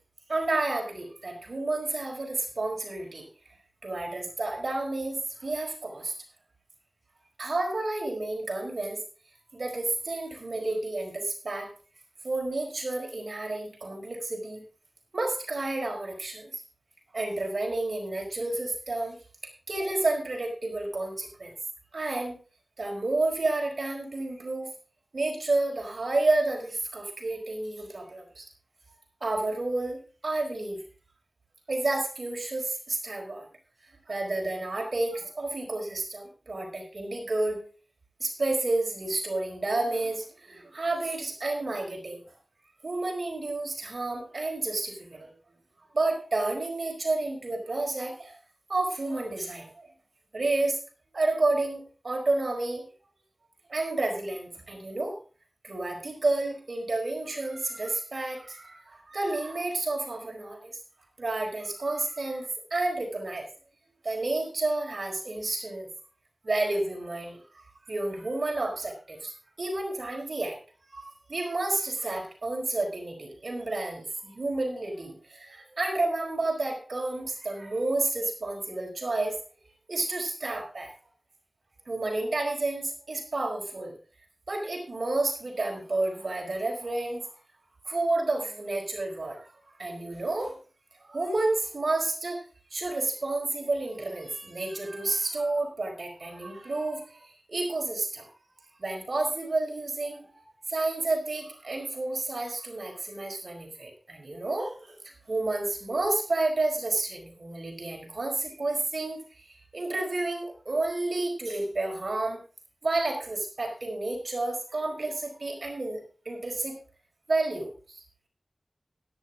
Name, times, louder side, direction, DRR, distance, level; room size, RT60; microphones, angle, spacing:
voice 1, 0.3-3.3 3.8-6.1 7.4-9.0 9.5-11.7 12.2-14.6 15.1-16.5 17.1-19.2 19.7-21.5 21.9-22.4 22.8-24.7 25.1-28.4 29.2-30.8 31.7-33.5 34.1-37.6 38.2-42.2 42.8-45.3 45.9-48.4 48.7-49.9 50.3-50.8 51.1-52.8 53.7-55.2 55.6-60.8 61.2-63.5 64.0-65.9 66.4-70.6 70.9-79.4 79.9-80.9 81.9-83.9 84.5-87.3 87.8-90.6 91.0-92.4 92.7-98.3 98.8-100.3 100.7-109.4 109.7-112.4 112.8-116.8 117.3-118.0, right 2 dB, 70° right, 1 dB, 4.8 m, -30 dB
13.5 x 11.0 x 3.7 m, 0.36 s
wide cardioid pair, 65°, 0 cm